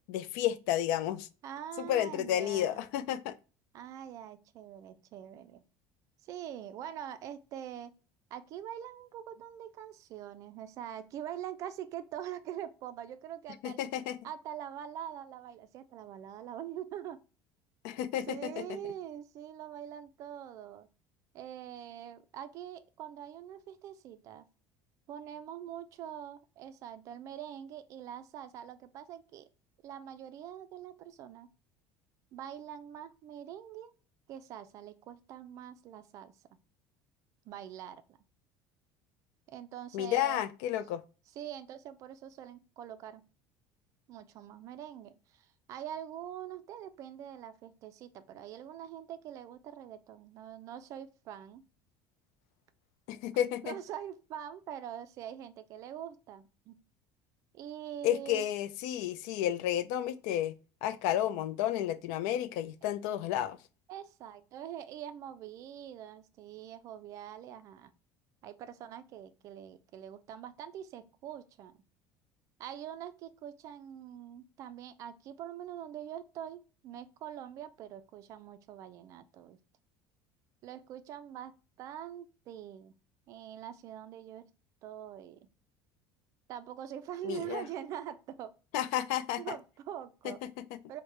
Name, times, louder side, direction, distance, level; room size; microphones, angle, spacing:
voice 1, 0.1-1.3 1.8-3.4 13.6-14.2 17.8-18.8 39.9-41.0 53.1-53.7 58.0-60.5 60.8-63.6 87.2-87.6 88.7-89.6 90.2-90.8, left 11 dB, 85° left, 0.4 m, -32 dB
voice 2, 1.4-2.8 3.7-5.6 6.2-7.9 8.3-13.8 14.2-17.2 18.3-20.9 21.3-24.5 25.1-29.5 29.8-31.5 32.3-33.9 34.3-36.3 37.5-38.2 39.5-40.4 41.4-43.3 44.1-51.6 53.6-56.8 57.5-58.4 63.9-67.9 68.4-71.7 72.6-79.6 80.6-82.9 83.3-84.5 84.8-85.5 86.5-88.5 89.4-90.4 90.9-91.0, right 10 dB, 40° right, 0.3 m, -44 dB
4.6 x 2.1 x 3.1 m
cardioid pair, 180°, 9 cm